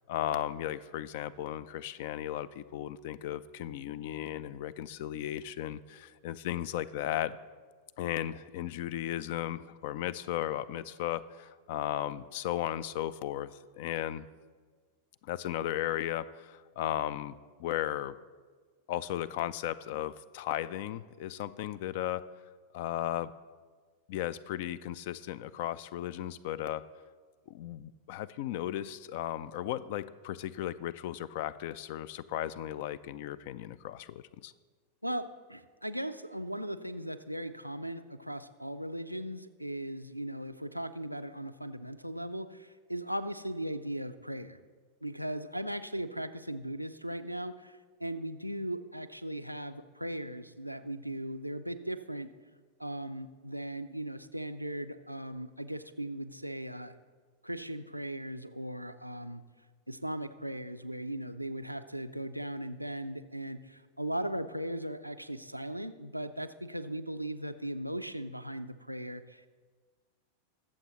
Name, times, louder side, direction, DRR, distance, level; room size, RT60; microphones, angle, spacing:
voice 1, 0.0-7.4 8.0-14.3 15.2-18.1 18.9-22.3 22.7-23.3 24.1-26.8 27.5-34.5, left 12 dB, 50° left, 17 dB, 0.4 m, -35 dB
voice 2, 35.0-44.6 45.0-52.3 52.8-57.0 57.4-59.4 59.9-69.5, right 1 dB, 90° right, 9 dB, 0.5 m, -38 dB
22.0 x 7.4 x 3.0 m, 1.5 s
figure-of-eight pair, 90°, 0 cm